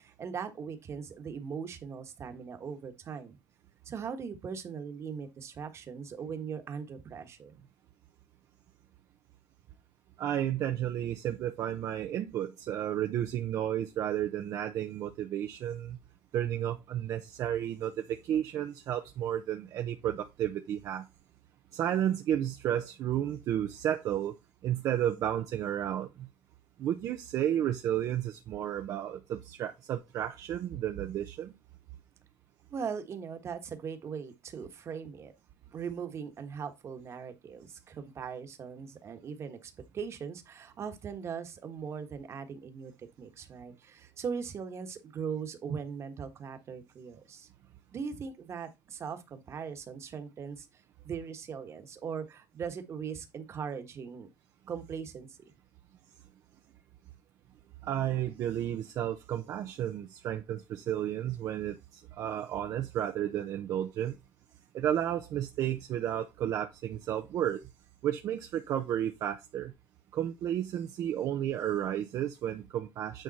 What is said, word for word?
and that weakens the emotional stamina over time. So, how do you personally limit distractions when you're under pressure? I intentionally simplify my inputs, uh, reducing noise rather than adding motivation. Turning off unnecessary notifications helps more than any productivity hack. Silence gives stress room to settle instead of bouncing around. Would you say resilience is more about subtra- subtraction than addition? Well, you know, that's a great way to frame it. Removing unhelpful narratives, comparisons, and even expectations often does more than adding in new techniques, right? So resilience grows when mental clutter clears. Do you think that self comparison strengthens the resilience, or does it risk encouraging complacency? I believe self compassion strengthens resilience when it's uh, honest rather than indulgent. It allows mistakes without collapsing self worth, which makes recovery faster. Complacency only arises when compassion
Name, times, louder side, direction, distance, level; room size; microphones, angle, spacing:
voice 1, 0.0-3.4 3.8-7.7 32.7-35.3 35.7-47.5 47.9-54.3 54.7-55.3, right 6 dB, 45° right, 1.4 m, -40 dB
voice 2, 10.2-16.0 16.3-21.1 21.7-24.4 24.6-26.3 26.8-31.5 57.8-64.2 64.7-67.6 68.0-69.7 70.1-73.2, right 11 dB, 65° right, 0.7 m, -32 dB
9.1 x 3.7 x 4.2 m
cardioid pair, 115°, 6 cm